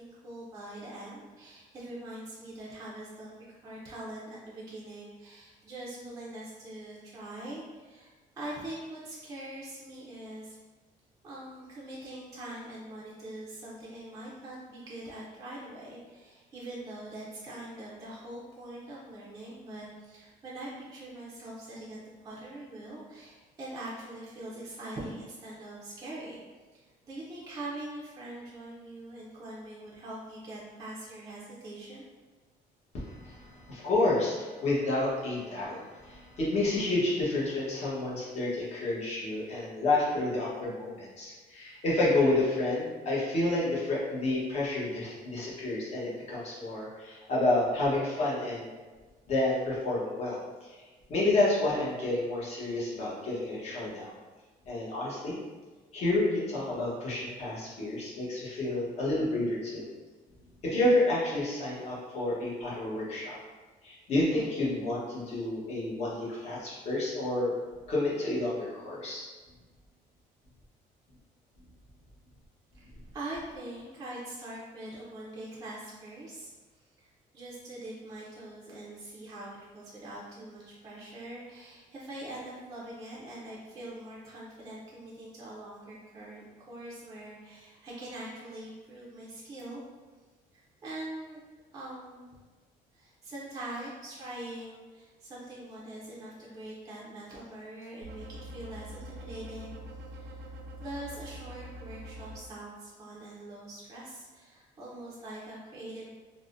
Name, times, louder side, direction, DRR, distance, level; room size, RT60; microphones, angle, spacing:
voice 1, 0.0-10.6 11.2-26.4 26.7-32.0 72.7-77.1 77.3-89.9 90.5-91.4 91.7-92.3 92.9-99.8 100.1-106.0, right 1 dB, 20° right, -7 dB, 0.4 m, -43 dB
voice 2, 32.9-48.7 49.3-50.8 51.1-54.1 54.7-55.4 55.9-59.9 60.6-63.4 63.8-67.5 67.9-69.3, left 2 dB, 45° left, -6 dB, 0.9 m, -29 dB
sound 1, 98.0-102.4, right 1 dB, 85° right, 0.4 m, -44 dB
3.4 x 2.1 x 2.5 m, 1.3 s
cardioid pair, 165°, 16 cm